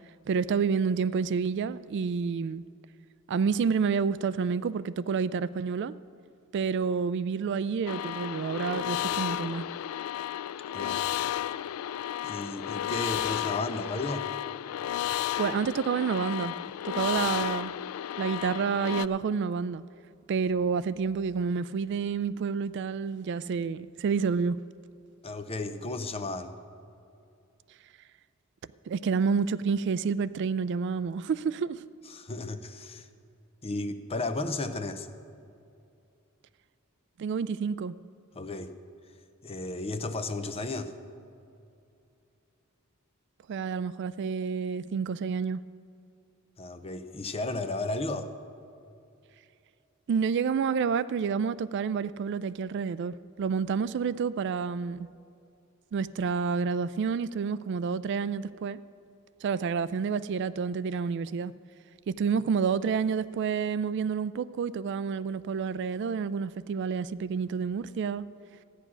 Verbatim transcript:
pero he estado viviendo un tiempo en Sevilla y a mí siempre me había gustado el flamenco porque toco la guitarra española, pero vivirlo ahí es otro rollo, ahora lo escucho un montón más. ¿Y, y qué es una banda, Pablo? Pues antes tocaba en una banda, tocaba la, la guitarra y el bajo en una banda, pero hace tiempo que como me fui de mi pueblo y tal, ya se, se disolvió. Ah, ok, ¿cómo se llamaban? Es que damos mucho cringe, Silver Train nos llamábamos. Y, pará, ¿cuántos años tenés? Tengo veinticinco. Ok. Eh, ¿Y esto fue hace muchos años? Pues a lo mejor hace cinco o seis años. Ah, ok. ¿Y llegaron a grabar algo? No llegamos a grabar, pero llegamos a tocar en varios pueblos de aquí alrededor. Lo montamos sobre todo para um, nuestra graduación y estuvimos como dos o tres años después. O sea, nuestra graduación de bachillerato antes de ir a la universidad. Y estuvimos como dos o tres años después moviéndolo un poco y tocábamos en algunos pueblos alrededor, en algunos festivales así pequeñitos de Murcia.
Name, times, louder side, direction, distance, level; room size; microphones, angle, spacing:
voice 1, 0.3-2.6 3.3-5.9 6.5-9.6 15.4-16.6 16.8-17.7 18.2-19.8 20.3-24.6 28.9-31.8 37.2-37.9 43.5-45.6 50.1-55.1 55.9-58.8 59.4-61.5 62.1-68.2, right 6 dB, 55° right, 0.3 m, -29 dB
sound 1, 7.9-19.1, left 11 dB, 90° left, 0.3 m, -33 dB
voice 2, 12.2-14.3 25.2-26.5 32.1-33.1 33.6-35.1 38.3-38.7 39.4-40.9 46.6-48.3, left 2 dB, 25° left, 0.7 m, -34 dB
13.5 x 10.0 x 6.1 m
head